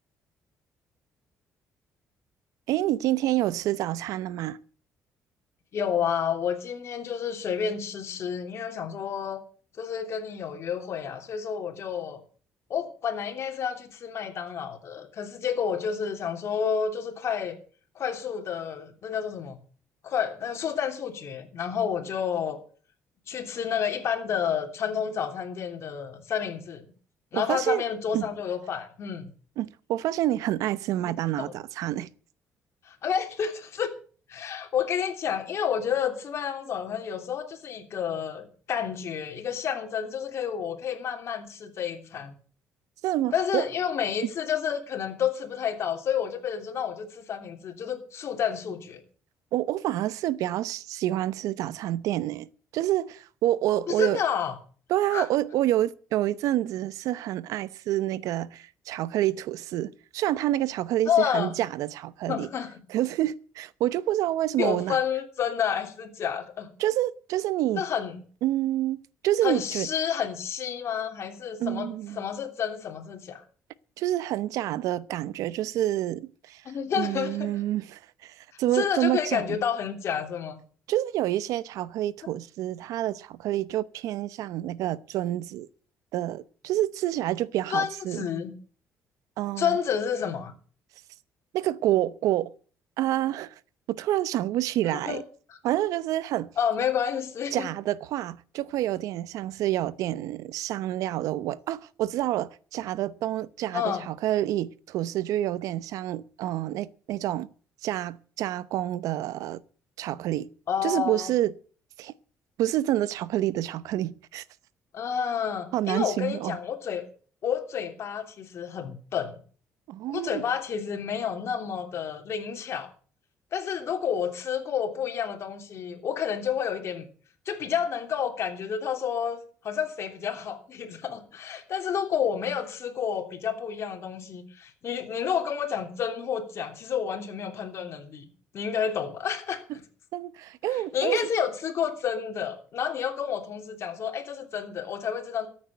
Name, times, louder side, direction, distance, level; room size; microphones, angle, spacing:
voice 1, 2.7-4.6 27.3-27.8 28.1-28.2 29.6-32.1 43.0-43.6 44.2-44.3 49.5-54.2 54.9-62.5 62.9-65.0 66.8-67.8 68.4-69.0 69.2-69.9 71.6-72.2 74.0-76.6 77.0-79.6 80.9-85.7 86.1-88.2 89.4-89.8 91.5-92.5 93.0-93.5 93.9-95.2 95.6-96.5 97.5-107.5 107.8-109.6 110.0-110.5 110.8-111.5 112.0-112.1 112.6-114.4 115.7-116.6 119.9-120.4 140.1-141.2, right 13 dB, 85° right, 0.8 m, -28 dB
voice 2, 5.7-9.4 9.8-12.2 12.7-17.6 17.9-19.6 20.0-22.6 23.3-26.8 27.3-29.3 31.0-31.5 32.8-33.9 34.3-42.3 43.3-49.0 54.0-54.6 55.1-55.3 61.1-61.6 62.3-62.7 64.6-66.7 67.8-68.1 69.4-73.4 76.6-77.5 78.7-80.6 87.7-88.5 89.6-90.5 95.0-95.2 95.5-95.6 96.6-97.7 103.7-104.0 110.7-111.3 114.9-117.0 117.4-119.4 120.1-122.9 123.5-127.0 127.4-138.2 138.5-139.8 140.7-145.5, left 8 dB, 55° left, 3.1 m, -30 dB
14.0 x 8.8 x 7.9 m
cardioid pair, 120°, 6 cm